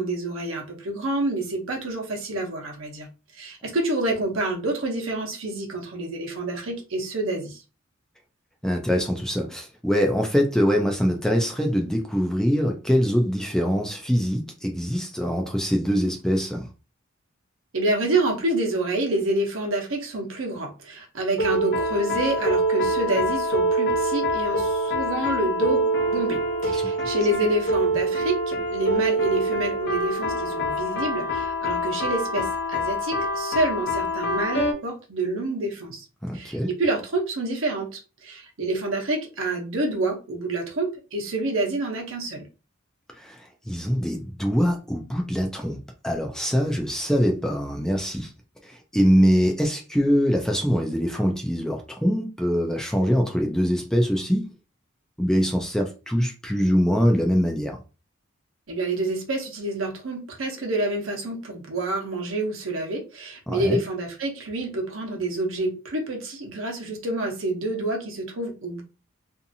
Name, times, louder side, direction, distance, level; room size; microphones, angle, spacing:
voice 1, 0.0-3.1 3.3-7.6 17.7-36.0 36.3-42.5 58.7-68.8, right 2 dB, 70° right, 0.8 m, -28 dB
voice 2, 8.6-16.7 26.7-26.9 36.2-36.7 43.1-48.3 48.6-54.5 55.2-57.8 63.5-63.8, equal, 5° left, 0.3 m, -23 dB
sound 1, 21.4-34.7, right 1 dB, 55° left, 0.6 m, -25 dB
2.6 x 2.5 x 2.6 m
head